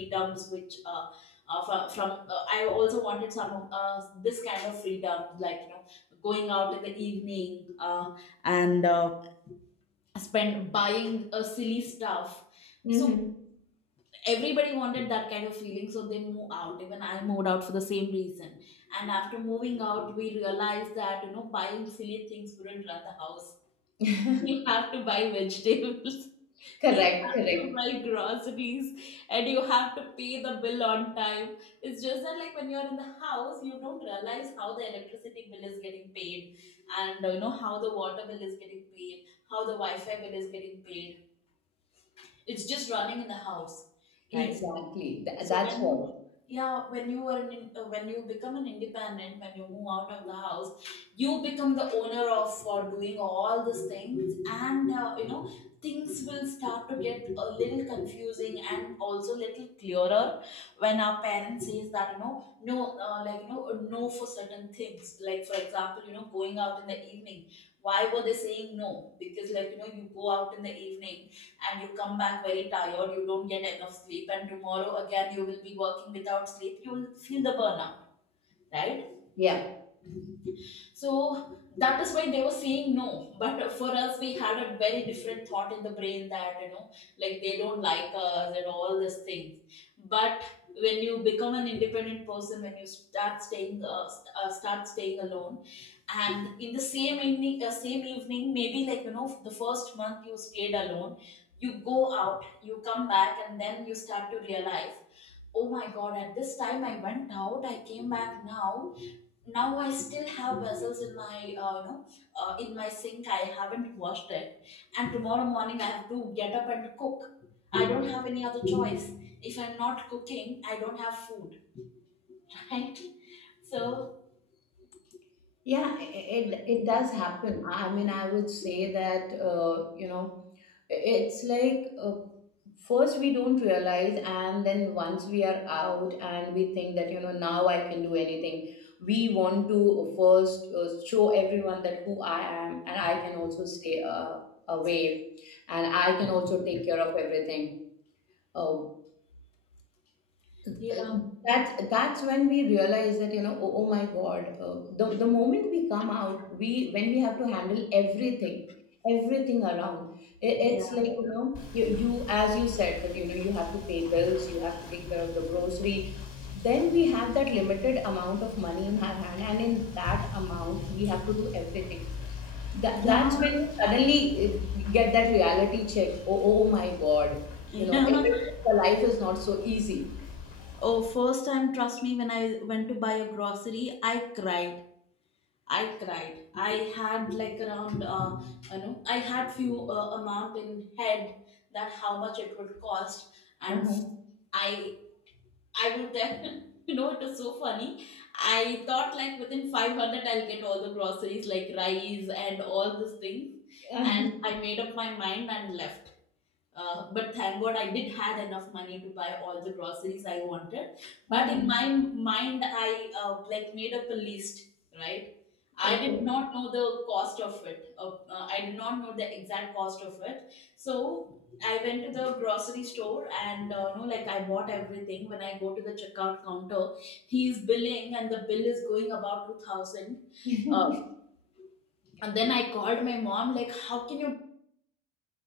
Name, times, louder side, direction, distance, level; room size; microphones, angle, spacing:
voice 1, 0.0-9.6 10.1-13.1 14.1-23.5 24.1-26.3 26.6-39.2 39.5-41.2 42.2-43.8 44.3-44.6 45.5-46.1 46.5-78.0 78.7-79.2 80.0-109.2 109.5-112.0 112.3-117.3 117.7-121.9 122.3-124.2 128.6-128.7 146.2-146.3 150.7-151.2 160.6-161.0 173.0-173.5 177.7-178.5 180.8-184.8 185.7-191.4 191.7-194.0 194.5-195.0 195.7-206.1 206.7-214.7 214.9-215.3 215.8-231.0 231.6-231.7 232.2-234.3, left 6 dB, 30° left, 0.9 m, -32 dB
voice 2, 12.8-13.3 24.0-24.5 26.8-27.7 44.3-46.0 79.4-79.7 125.7-130.3 130.9-132.2 132.9-144.4 144.7-147.7 148.5-148.9 150.6-158.6 159.0-160.1 160.4-166.1 166.6-172.0 172.7-177.4 177.8-178.4 178.6-180.1 193.7-194.1 203.8-204.3 211.3-211.7 215.8-216.3 230.4-231.0, left 6 dB, 90° left, 1.5 m, -28 dB
Rain / Motor vehicle (road), 161.5-181.1, left 6 dB, 50° left, 4.2 m, -40 dB
8.1 x 5.5 x 6.0 m
hypercardioid pair, 80°, 19 cm